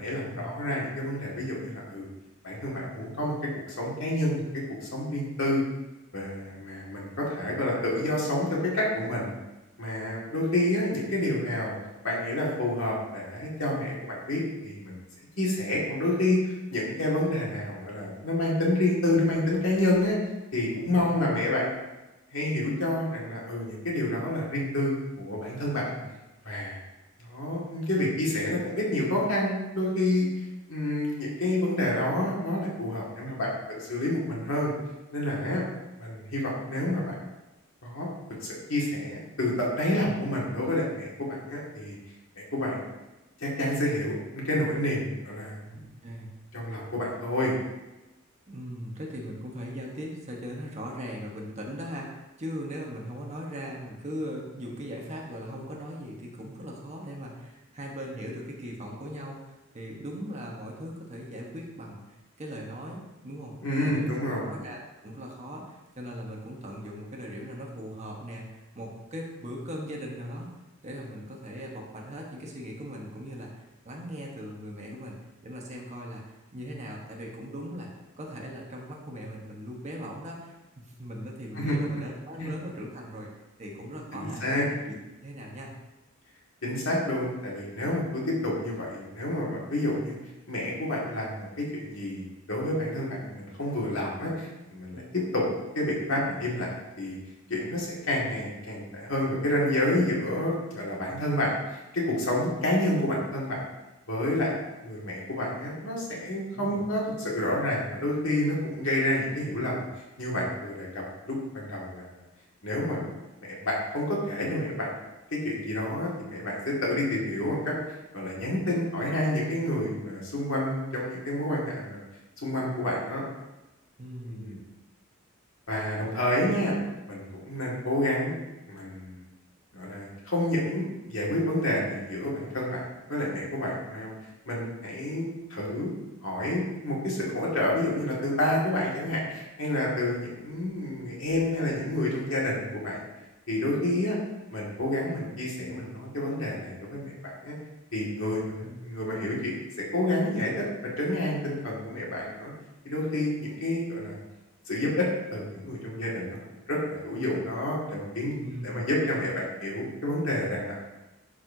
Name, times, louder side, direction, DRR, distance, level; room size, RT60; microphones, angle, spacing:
voice 1, 0.0-2.1 2.4-3.3 3.7-4.4 4.8-5.6 6.1-9.3 9.8-11.7 12.0-15.0 15.4-20.2 20.5-21.7 22.3-25.9 26.4-26.8 27.3-30.3 30.7-34.7 35.1-35.6 36.0-37.2 37.8-38.1 38.4-42.0 42.4-42.8 43.4-45.6 46.5-47.5 63.6-64.5 81.5-81.8 82.4-82.5 84.1-84.7 86.6-90.1 90.5-95.5 95.7-96.7 97.0-97.2 97.5-103.6 104.1-104.6 104.8-109.8 110.2-112.1 112.6-113.0 113.4-114.9 115.3-117.7 118.1-122.0 122.4-123.2 124.3-124.6 125.7-126.7 127.1-128.4 128.7-129.2 129.7-134.1 134.5-135.9 136.2-143.0 143.5-144.2 144.5-147.6 147.9-148.4 148.8-150.7 151.0-152.5 152.8-154.2 154.7-156.4 156.7-160.7, left 1 dB, 70° left, -4 dB, 2.1 m, -29 dB
voice 2, 25.7-26.1 35.4-35.7 45.6-46.3 48.5-62.0 62.4-63.5 63.8-64.1 64.4-70.5 70.8-75.2 75.4-77.9 78.2-80.6 80.9-83.3 83.6-85.7 94.9-95.2 106.5-106.8 124.0-124.6 148.3-148.8 158.4-158.8, equal, 35° right, -1 dB, 1.2 m, -39 dB
11.5 x 4.7 x 2.7 m, 1.0 s
head